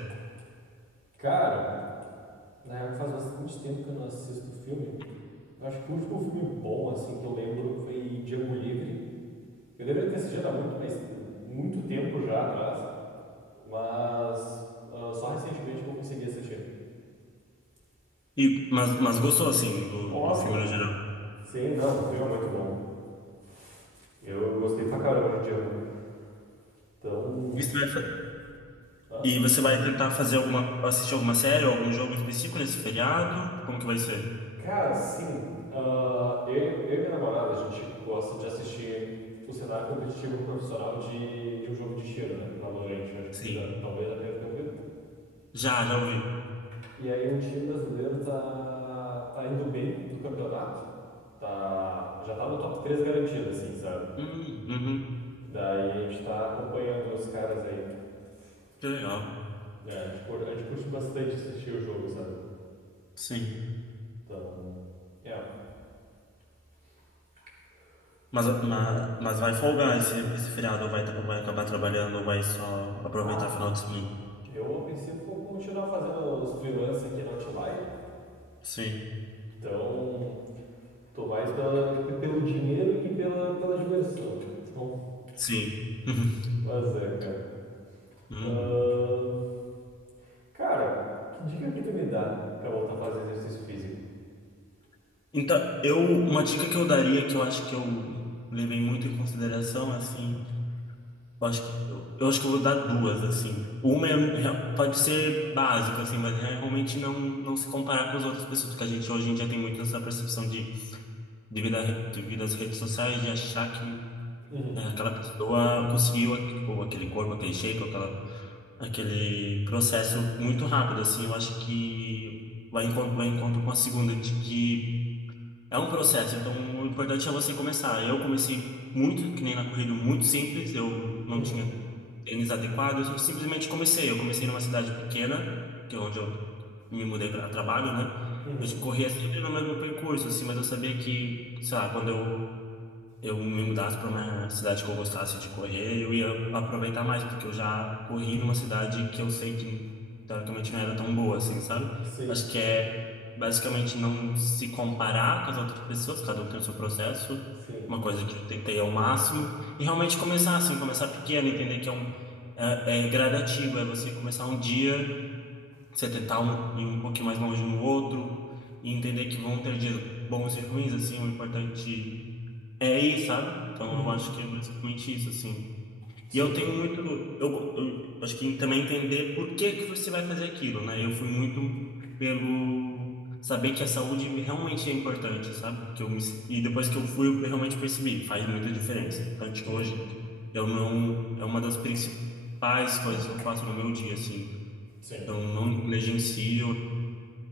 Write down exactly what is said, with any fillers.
Cara, na real faz bastante tempo que eu não assisto filme. Eu acho que o último filme bom, assim, que eu lembro foi Django Livre. Eu lembro que esse já dá muito, mas, muito tempo já atrás, mas uh, só recentemente que eu consegui assistir. E, mas, mas gostou, assim, do, do filme no geral? Sim, não, o filme é muito bom. Eu gostei pra caramba de Django. Então... E você vai, ah. e você vai tentar fazer alguma, assistir alguma série ou algum jogo específico nesse feriado? Como que vai ser? Cara, sim. Uh, eu, eu e minha namorada, a gente gosta de assistir o cenário competitivo profissional de, de um jogo de tiro, né? Na Valorant, acho que sim. Já, talvez já tenha ouvido. Já, já ouvi. E aí um time brasileiro tá, tá indo bem no campeonato. Tá, já tá no top três garantido, assim, sabe? Uhum. Daí a gente tá acompanhando os caras aí. Que legal. É, a gente curte, a gente curte bastante assistir o jogo, sabe? Sim. Então, é. Yeah. Mas, mas, mas vai folgar esse, esse feriado, ou vai, vai acabar trabalhando, ou vai só aproveitar o ah, final de semana? Eu, a princípio, vou continuar fazendo os freelance aqui na Outlier. Sim. Então, tô mais pela, pelo dinheiro e pela, pela diversão. Então, sim. Mas é, cara. Hum. Uh, cara, que dica que tu me dá pra voltar a fazer exercício físico? Então, eu, uma dica que eu daria, que eu acho que eu levei muito em consideração, assim, eu acho que eu, eu, acho que eu vou dar duas, assim. Uma é, pode ser básica, assim, mas realmente não, não se comparar com as outras pessoas, porque a gente hoje em dia tem muito essa percepção de, devido, a, devido às redes sociais, de achar que uhum. é, aquela pessoa conseguiu ou aquele corpo, aquele shape, aquela, aquele processo muito rápido, assim. Eu acho que vai em conta, vai em conta com a segunda, de que é um processo, então o importante é você começar. Eu comecei muito, que nem na corrida, muito simples, eu não tinha tênis adequados, eu simplesmente comecei. Eu comecei numa cidade pequena, que é onde eu me mudei para trabalho, né? Eu corria sempre no mesmo percurso, assim, mas eu sabia que, sei lá, quando eu, eu me mudasse para uma cidade que eu gostasse de correr, eu ia aproveitar mais, porque eu já corri numa cidade que eu sei que, teoricamente, não era tão boa, assim, sabe? Sim. Acho que é basicamente não se comparar com as outras pessoas, cada um tem o seu processo. Sim. Uma coisa que eu tentei ao máximo, e realmente começar assim, começar pequeno, entender que é, um, é, é gradativo, é você começar um dia, você tentar um, ir um pouquinho mais longe no outro, e entender que vão ter dias bons e ruins, assim, o importante é ir, sabe? Então eu acho que é basicamente isso, assim. E eu tenho muito, eu, eu acho que também entender por que que você vai fazer aquilo, né? Eu fui muito pelo saber que a saúde realmente é importante, sabe? Que eu me, e depois que eu fui, eu realmente percebi, faz muita diferença. Tanto que hoje, eu não, é uma das principais coisas que eu faço no meu dia, assim. Sim. Então, não negligencio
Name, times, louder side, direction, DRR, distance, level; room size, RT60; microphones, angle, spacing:
voice 1, 1.2-1.7 2.6-4.4 4.7-4.9 5.6-8.9 9.8-12.8 13.6-14.6 14.9-16.6 20.1-20.6 21.4-22.7 23.5-23.9 24.2-25.7 27.0-27.8 29.1-29.3 34.6-35.4 35.7-39.1 39.5-44.7 46.8-50.8 51.4-54.0 55.4-57.8 59.8-62.3 64.3-64.8 65.2-65.4 73.2-73.5 74.5-77.8 79.6-80.3 81.1-84.9 86.6-87.4 88.4-89.3 90.5-90.9 91.4-92.3 92.6-93.9 114.5-114.8 131.3-131.7 138.4-138.8 152.0-152.6 157.7-157.9 173.8-174.2 176.3-176.5 189.6-189.9 195.0-195.3, equal, 40° right, -6 dB, 3.3 m, -31 dB
voice 2, 18.4-21.0 27.5-28.1 29.2-34.2 43.3-43.7 45.5-46.3 54.2-55.1 58.8-59.3 63.2-63.6 68.3-74.2 78.6-79.0 85.4-85.8 86.1-86.5 88.3-88.7 95.3-100.5 101.4-111.0 111.5-114.1 114.8-118.5 118.8-122.4 122.7-124.9 125.7-131.7 132.3-135.5 135.9-136.3 136.9-142.5 143.2-149.9 150.3-152.9 153.4-157.4 157.9-162.1 162.6-165.1 165.9-168.3 168.8-172.2 172.8-175.7 176.3-181.8 182.2-183.1 183.4-190.1 190.5-192.1 192.6-194.5 195.3-196.7, left 2 dB, 20° left, -1 dB, 1.0 m, -29 dB
13.0 x 11.0 x 5.0 m, 2.2 s
head